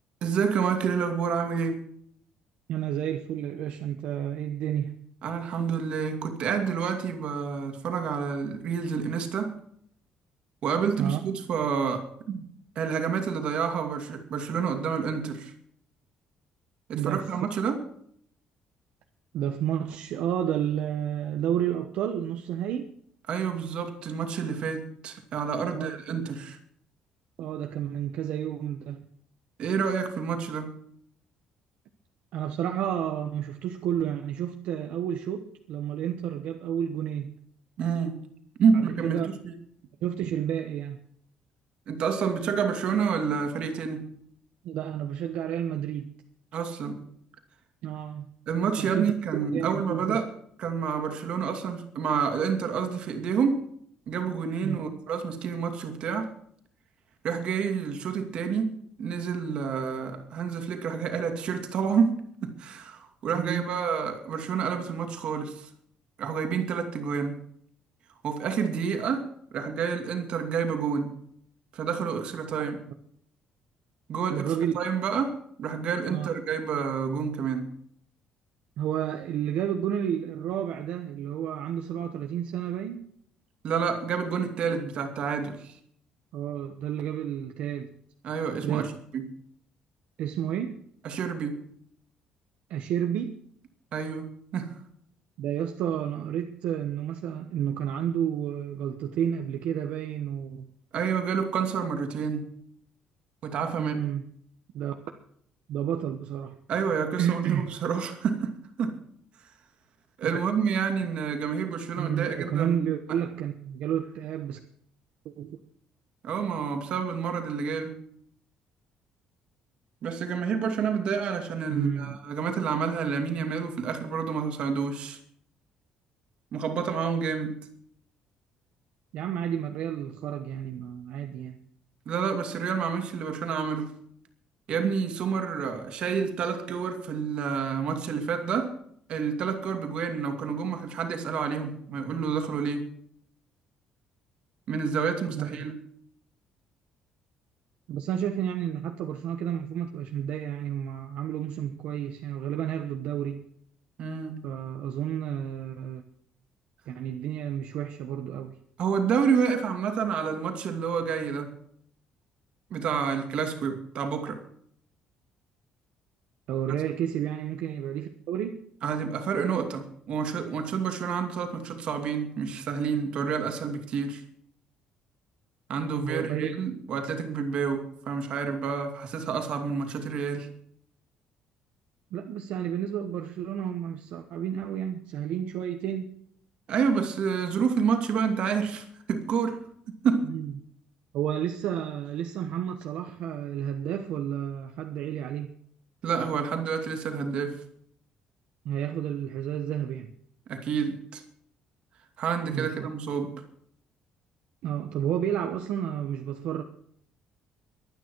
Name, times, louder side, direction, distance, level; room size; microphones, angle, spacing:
voice 1, 0.2-1.8 5.2-9.6 10.6-12.5 12.8-15.5 16.9-17.8 23.3-26.6 29.6-30.7 37.8-38.3 38.6-39.5 41.9-44.1 46.5-47.0 48.5-50.3 50.6-53.7 54.1-56.3 57.2-65.7 66.2-67.4 68.2-71.2 71.7-72.8 74.1-77.7 83.6-85.7 88.2-88.9 89.1-89.3 91.0-91.6 93.9-94.8 100.9-102.5 103.4-104.0 106.7-109.0 110.2-113.2 116.2-118.0 120.0-125.2 126.5-127.5 132.1-133.9 134.7-138.8 139.1-142.9 144.7-145.7 154.0-154.4 158.8-161.6 162.7-164.4 166.7-166.8 168.8-174.2 175.7-180.5 186.7-189.6 190.0-190.3 196.0-197.6 200.5-201.2 202.2-203.3, right 6 dB, 45° right, 2.4 m, -29 dB
voice 2, 2.7-4.9 11.0-11.2 16.9-17.3 19.3-22.9 25.6-25.9 27.4-29.0 32.3-37.3 38.7-39.3 40.0-41.0 44.6-46.1 47.8-48.3 48.8-49.0 49.3-50.2 54.6-54.8 63.3-63.7 72.6-72.7 74.3-74.7 76.1-76.3 78.8-83.0 86.3-87.9 88.6-88.8 90.2-90.8 92.7-93.3 95.4-100.7 103.8-104.2 104.7-105.0 105.7-106.6 107.2-107.7 112.0-114.6 115.2-115.6 121.7-122.2 129.1-131.6 145.3-145.5 147.9-153.4 154.4-156.0 156.9-158.6 166.5-168.6 176.0-176.5 182.1-186.1 190.2-190.5 191.1-195.5 198.6-200.1 202.5-202.9 204.6-206.6, right 10 dB, 65° right, 1.1 m, -31 dB
23.0 x 9.2 x 4.7 m
cardioid pair, 180°, 3 cm